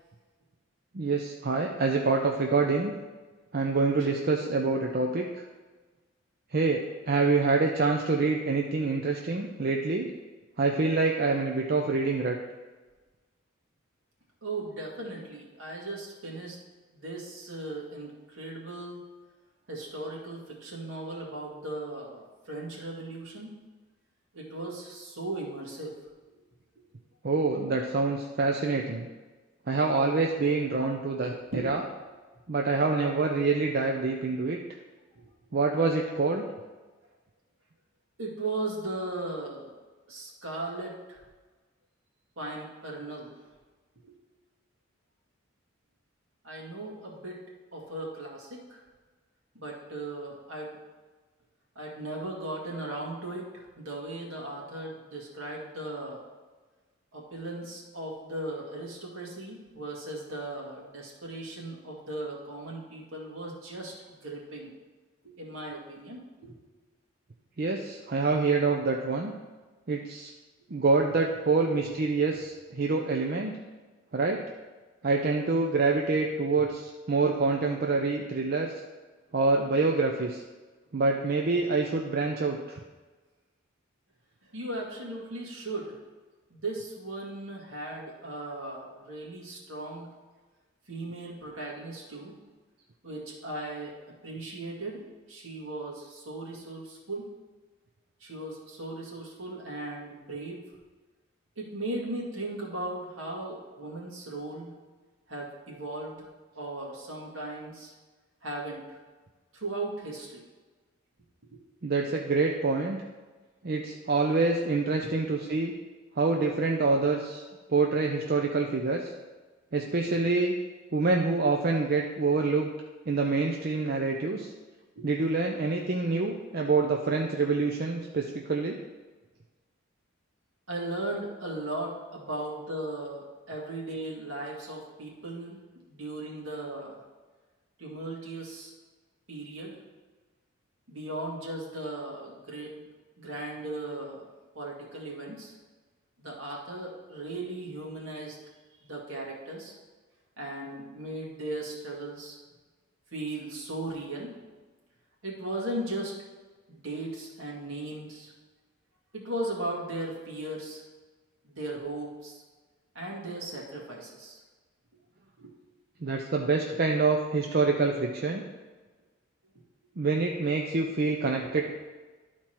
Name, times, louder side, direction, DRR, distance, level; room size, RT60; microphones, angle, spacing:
voice 1, 0.9-2.9 3.5-5.4 6.5-10.1 10.6-12.4 27.2-29.1 29.7-31.3 31.6-31.8 32.5-34.6 35.5-36.4 67.6-69.3 69.9-70.3 70.7-73.5 74.1-74.4 75.0-78.7 79.3-80.4 80.9-82.8 111.8-113.0 113.6-115.7 116.2-117.4 117.7-119.1 119.7-120.5 120.9-122.7 123.1-124.5 125.0-128.8 166.0-168.4 170.0-171.7, right 3 dB, 50° right, 1 dB, 0.6 m, -26 dB
voice 2, 14.4-16.6 16.9-19.0 19.7-23.5 24.3-25.9 31.3-31.7 35.1-35.2 38.2-39.7 40.1-41.2 42.4-43.4 44.0-44.1 46.4-47.4 47.7-48.8 49.5-50.8 51.8-56.2 57.1-64.7 65.2-66.5 72.3-72.4 76.6-76.7 84.5-86.0 86.5-90.1 90.9-92.3 93.0-93.9 94.2-95.0 95.3-97.2 98.2-100.6 101.6-104.7 105.3-106.3 106.5-107.9 108.4-109.0 109.5-110.4 111.5-111.6 115.4-115.5 125.0-125.1 130.7-135.6 135.9-137.0 137.8-138.7 139.3-139.8 140.9-142.9 143.2-144.3 144.5-145.5 146.2-148.4 148.8-149.7 150.4-152.4 153.1-154.3 155.2-156.1 156.7-158.3 159.1-160.8 161.4-162.4 163.0-164.4 165.4-165.5 166.7-166.8, right 2 dB, 70° right, -2 dB, 2.0 m, -37 dB
11.5 x 4.4 x 4.5 m, 1.3 s
head